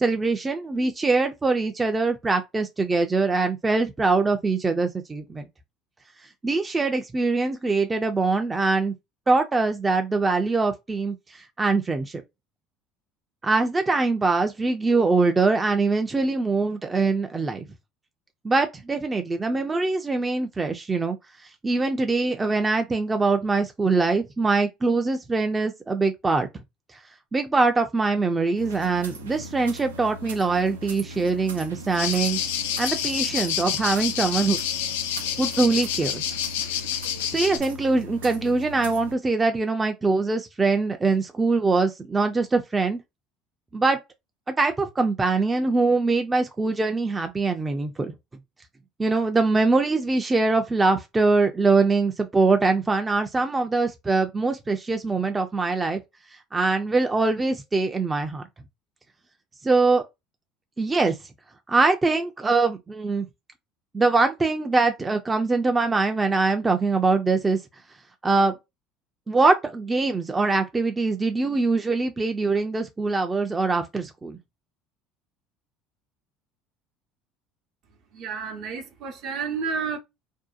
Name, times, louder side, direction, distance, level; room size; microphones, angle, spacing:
voice 1, 0.0-5.5 6.4-8.9 9.3-12.2 13.4-17.7 18.4-21.2 21.6-26.5 27.3-32.4 32.8-34.6 35.4-36.4 37.3-43.0 43.7-44.0 44.5-48.1 49.0-56.0 56.5-58.4 59.6-60.0 60.8-61.2 61.7-63.3 63.9-67.6 68.2-68.6 69.3-74.4, right 3 dB, 20° right, 0.4 m, -23 dB
sound 1, 28.6-39.2, right 1 dB, 90° right, 0.4 m, -39 dB
sound 2, 31.9-37.6, left 10 dB, 75° left, 0.3 m, -28 dB
voice 2, 78.1-80.0, right 5 dB, 60° right, 0.8 m, -30 dB
2.6 x 2.1 x 2.4 m
hypercardioid pair, 65°, 0 cm